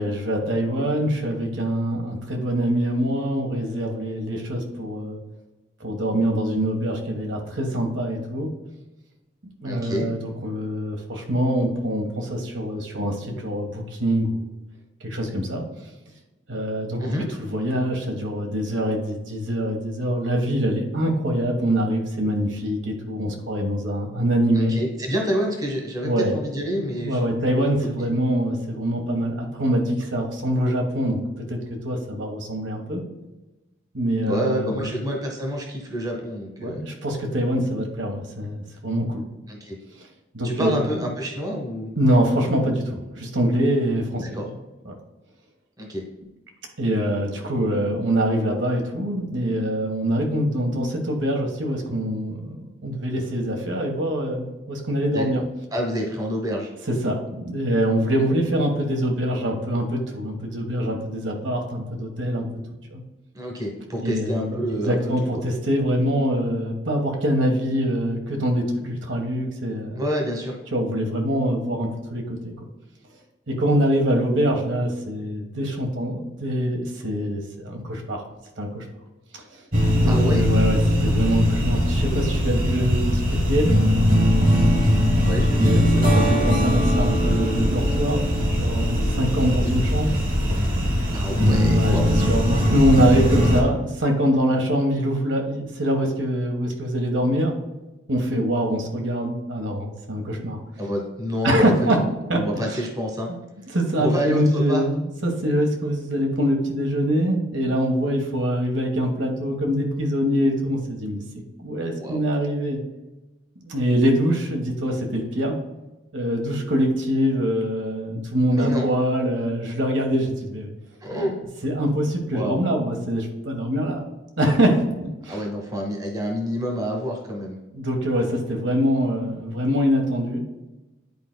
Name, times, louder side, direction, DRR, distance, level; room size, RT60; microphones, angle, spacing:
voice 1, 0.0-5.2 5.8-8.5 9.6-14.5 15.0-15.6 16.5-17.1 17.4-24.7 26.0-26.4 27.0-31.2 31.5-33.0 33.9-34.8 36.6-39.2 40.3-41.0 42.0-44.5 44.8-44.9 46.8-55.4 56.9-62.5 62.9-63.0 64.0-70.0 70.7-72.5 73.5-78.2 78.6-78.8 79.3-79.4 79.9-83.8 85.6-85.8 86.1-90.2 91.7-97.5 98.1-100.6 101.4-102.0 102.3-102.4 102.7-102.8 103.3-103.4 103.7-111.2 111.6-112.8 113.6-115.5 116.1-120.7 121.6-124.1 124.4-125.4 127.7-130.4, equal, 80° right, 2 dB, 1.3 m, -24 dB
voice 2, 9.6-10.1 17.0-17.2 24.5-27.2 34.3-36.8 39.5-39.8 40.4-41.9 44.2-44.5 45.8-46.0 55.1-55.4 55.7-56.7 63.3-65.0 65.3-65.4 69.9-70.6 80.1-80.4 85.2-86.2 91.1-92.1 100.8-103.3 104.0-104.8 112.0-112.2 118.5-118.9 121.0-121.4 122.3-122.6 125.3-127.6, equal, 20° right, 1 dB, 1.0 m, -28 dB
sound 1, 79.7-93.6, equal, 45° right, 1.3 m, -20 dB
10.0 x 4.5 x 2.2 m, 1.0 s
head